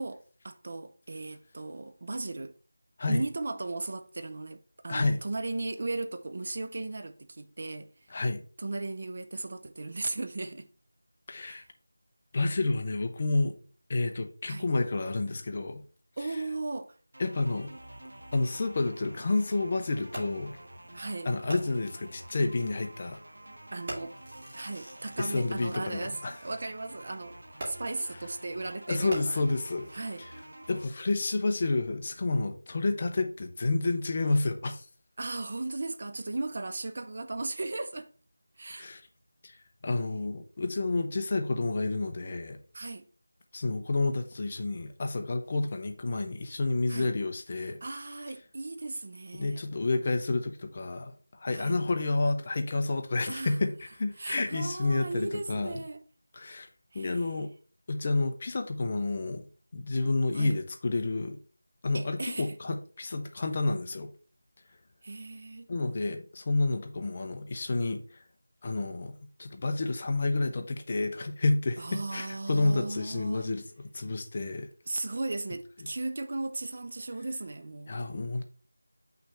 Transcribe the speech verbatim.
あと、えっと、バジル。はい。ミニトマトも育ってるので、あの、はい。隣に植えるとこう虫除けになるって聞いて、はい。隣に植えて育ててるんですよね。バジルはね、僕も、えっと、結はい。構前からあるんですけど、おー、やっぱあの、あの、スーパーで売ってる乾燥バジルと、はい。あの、あれじゃないですか、ちっちゃい瓶に入った あの、はい。高め、あ エスアンドビー の、とかの。あれです。わかります。あの、スパイスとして売られてるそうです、そうような。です。はい。やっぱフレッシュバジル、しかもあの、取れたてって全然違いますよ。ああ、本当ですか。ちょっと今から収穫が楽しみです。あの、うちの小さい子供がいるので、はい。その子供たちと一緒に朝学校とかに行く前に一緒にはい。水やりをして、ああ、いいですで、ちょっね。と植え替えするときとか、はい、はい。穴掘るよとか、はい、競争とか言って一緒にやああ、ったりいいですとか、ね。で、あの、へえ。うちあの、ピザとかもあの、自分のはい。家で作れる、あの、あれ結構か、ピザって簡単なんですよ。へえ。なので、そんなのとかもあの、一緒に、あの、ちょっとバジルさんまいぐらい取ってきて、とか言って子供たちと一緒にバジルああ、潰して、すごいですね。究極の地産地消ですね、もう。いや、もう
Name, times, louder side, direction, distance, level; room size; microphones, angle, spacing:
voice 1, 0.0-2.5 3.1-7.9 8.6-10.7 11.4-11.7 14.5-14.7 16.2-17.0 20.9-21.3 23.7-24.2 24.5-27.4 27.6-29.4 29.9-30.2 35.2-38.1 38.6-38.9 42.7-43.1 46.9-47.1 47.8-49.6 51.5-51.8 53.3-53.6 54.2-56.0 56.9-57.3 60.3-60.6 61.9-62.5 65.0-65.7 71.8-73.5 74.9-77.9, right 2 dB, 40° right, 0.5 m, -36 dB
voice 2, 8.1-8.4 11.3-11.6 12.3-13.5 13.9-15.8 17.2-17.7 18.3-20.6 21.2-23.2 25.2-26.3 28.9-29.9 30.7-34.9 38.7-39.0 39.4-39.5 39.8-42.6 43.5-47.8 49.3-55.8 56.3-56.7 56.9-57.5 57.9-59.4 59.7-61.4 61.8-64.1 65.7-68.0 68.6-74.7 77.9-78.4, left 2 dB, 30° left, 0.6 m, -30 dB
sound 1, 17.1-30.8, right 1 dB, 80° right, 1.0 m, -49 dB
Fireworks, 20.1-20.6 21.5-22.0 22.9-23.0 23.9-26.3 27.6-28.1 28.9-29.8 30.5-30.6, right 1 dB, 25° right, 1.8 m, -43 dB
5.8 x 3.3 x 5.4 m
figure-of-eight pair, 175°, 0 cm